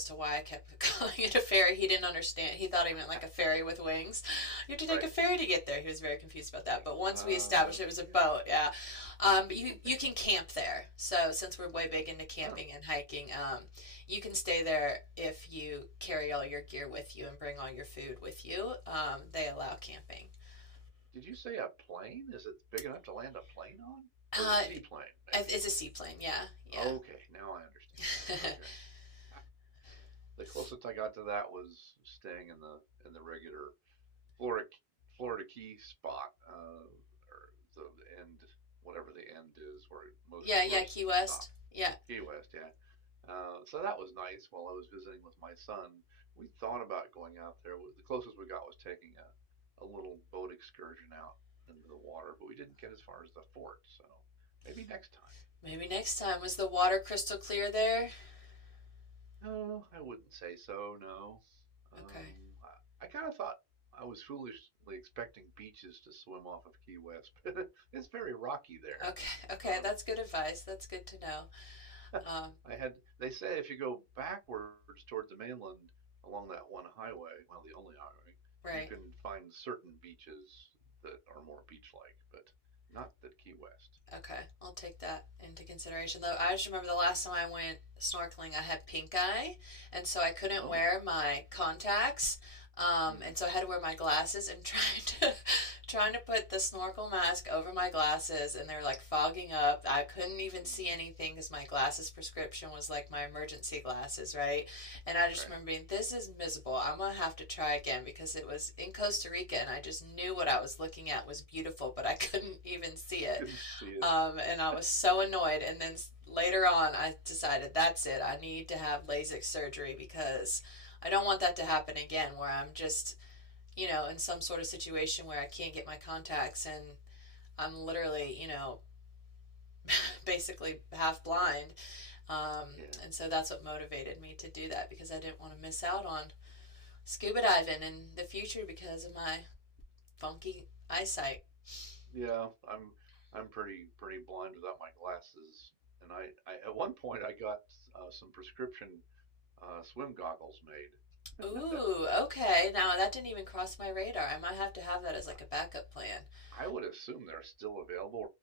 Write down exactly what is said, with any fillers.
to why I kept calling it a ferry. He didn't understand. He thought I meant like a ferry with wings. You have to take right. a ferry to get there. He was very confused about that. But once we established it was a boat, yeah. Um, but you, you can camp there. So since we're way big into camping oh. and hiking, um, you can stay there if you carry all your gear with you and bring all your food with you. Um, they allow camping. Did you say a plane? Is it big enough to land a plane on? Or uh, a seaplane? Maybe? It's a seaplane, yeah. yeah. Okay, now I understand. Okay. The closest I got to that was staying in the in the regular Florida Florida Key spot, uh, or the end, whatever the end is, where most yeah yeah Key West stop. yeah Key West yeah. Uh, so that was nice. While I was visiting with my son, we thought about going out there. The closest we got was taking a a little boat excursion out into the water, but we didn't get as far as the fort. So maybe next time. Maybe next time. Was the water crystal clear there? No, I wouldn't say so, no. Okay. Um, I, I kind of thought I was foolishly expecting beaches to swim off of Key West, but it's very rocky there. Okay, okay, um, that's good advice. That's good to know. Um, I had. They say if you go backwards towards the mainland along that one highway, well, the only highway, right. you can find certain beaches that are more beach-like, but not the Key West. Okay, I'll take that into consideration. Though I just remember the last time I went snorkeling, I had pink eye, and so I couldn't oh. wear my contacts, um, and so I had to wear my glasses. And trying to trying to put the snorkel mask over my glasses, and they're like fogging up. I couldn't even see anything because my glasses prescription was like my emergency glasses, right? And I just right. remember being, this is miserable. I'm gonna have to try again, because it was in Costa Rica, and I just knew what I was looking at was beautiful, but I couldn't even see it. See it. Um, and I was so annoyed. And then later on, I decided that's it. I need to have LASIK surgery, because I don't want that to happen again, where I'm just, you know, in some sort of situation where I can't get my contacts and I'm literally, you know, basically half blind. Um, yeah. And so that's what motivated me to do that, because I didn't want to miss out on scuba diving in the future because of my funky eyesight. Yeah, I'm I'm pretty pretty blind without my glasses. And I, I at one point I got uh, some prescription uh, swim goggles made. Ooh, okay. Now that didn't even cross my radar. I might have to have that as like a backup plan. I would assume they're still available,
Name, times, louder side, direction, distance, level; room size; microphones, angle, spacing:
voice 1, 0.0-20.8 24.3-24.7 25.3-26.9 28.0-29.3 29.8-30.0 30.5-30.7 40.4-41.4 41.7-41.9 55.6-58.5 62.1-62.3 69.0-72.5 78.6-78.9 84.1-123.4 123.8-128.8 129.8-139.5 140.2-140.6 140.9-141.4 141.7-142.0 151.4-156.6, left 1 dB, 45° left, 0.5 m, -34 dB
voice 2, 7.1-7.8 8.1-8.2 12.4-12.6 21.1-24.1 24.4-25.4 26.7-27.9 28.4-28.7 29.3-29.4 29.8-30.1 30.4-33.7 34.4-34.7 35.1-37.0 37.3-37.5 37.7-38.5 38.8-40.9 41.3-41.4 42.1-42.9 43.2-49.3 49.8-51.3 51.7-54.2 54.6-55.3 59.4-61.6 61.9-63.5 63.9-66.6 66.9-69.1 69.6-69.9 72.1-72.2 72.6-75.9 76.2-78.3 78.7-80.7 81.0-82.4 82.9-83.9 90.6-90.8 93.1-93.3 100.6-100.9 105.4-105.5 113.1-114.0 132.7-133.0 142.1-145.7 146.0-149.0 149.6-150.9 151.4-151.8 156.5-158.3, right 6 dB, 65° right, 0.7 m, -44 dB
2.5 x 2.3 x 2.8 m
omnidirectional pair, 1.1 m